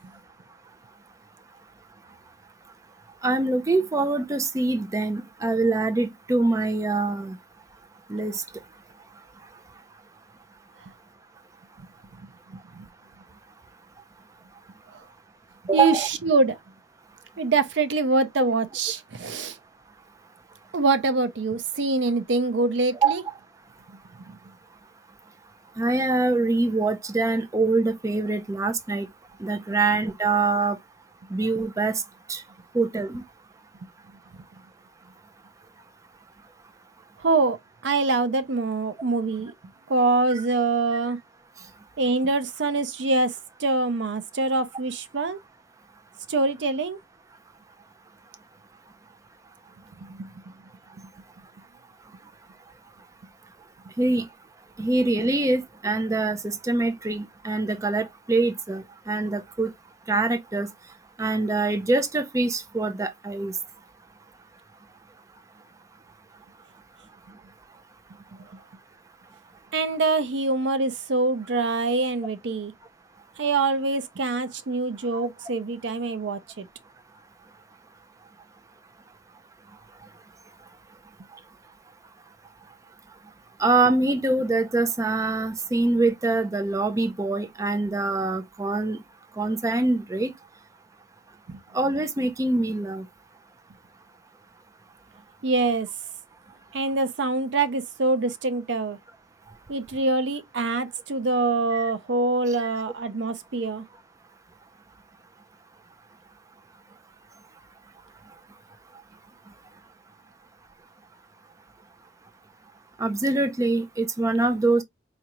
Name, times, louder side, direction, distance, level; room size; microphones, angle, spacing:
voice 1, 3.2-7.4 8.1-8.4 15.7-16.1 23.0-23.3 25.8-29.1 29.4-30.8 31.3-32.0 32.3-32.4 32.7-33.2 54.0-54.3 54.8-59.7 60.1-60.7 61.2-63.5 75.1-75.2 83.6-89.0 89.4-90.3 91.7-93.1 101.7-101.8 102.6-102.8 113.0-114.8, right 3 dB, 15° right, 0.4 m, -24 dB
voice 2, 12.5-12.9 15.7-16.6 17.4-19.6 20.7-23.2 24.3-24.4 37.2-37.6 37.8-39.5 39.9-41.2 42.0-45.4 46.3-47.0 50.0-50.3 69.7-72.7 73.4-76.7 91.5-91.6 95.4-95.9 96.7-99.0 99.7-103.8, right 3 dB, 75° right, 0.5 m, -24 dB
4.3 x 2.4 x 2.9 m
head